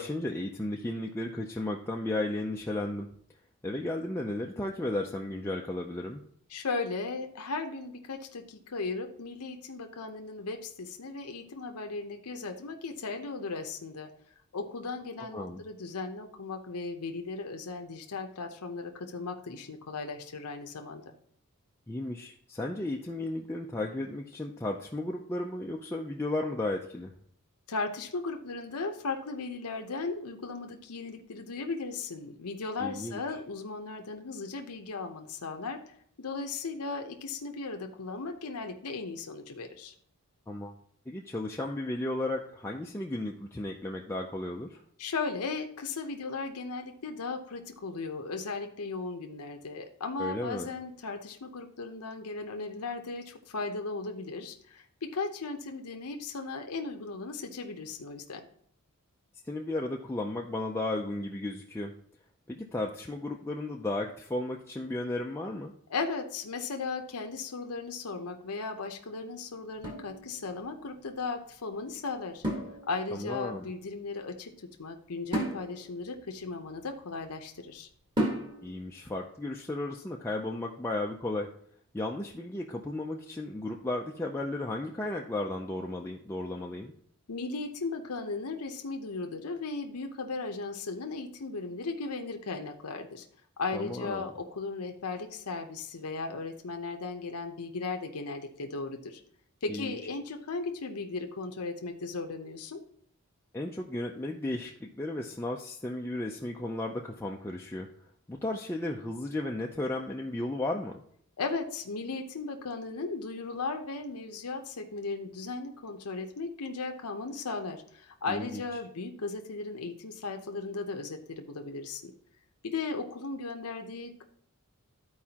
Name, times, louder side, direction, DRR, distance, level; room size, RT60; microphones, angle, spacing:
voice 1, 0.0-3.1 3.6-6.2 15.3-15.6 21.9-27.1 32.8-33.2 40.5-40.7 41.1-44.8 50.2-50.7 59.4-61.9 62.5-65.7 73.1-73.7 78.6-81.5 81.9-86.9 93.7-94.3 99.7-100.0 103.5-107.9 108.3-111.0 118.3-118.6, left 2 dB, 10° left, -1 dB, 0.4 m, -34 dB
voice 2, 6.5-14.1 14.5-21.1 27.7-35.8 36.2-39.9 45.0-58.4 65.9-72.4 72.9-74.5 74.8-77.9 87.3-93.3 93.6-99.2 99.6-102.8 111.4-122.1 122.6-124.2, left 3 dB, 85° left, 4 dB, 0.8 m, -36 dB
sound 1, 69.8-70.8 72.4-73.3 75.3-77.3 78.2-78.9, right 1 dB, 20° right, 1.5 m, -35 dB
13.0 x 4.7 x 2.9 m, 0.65 s
head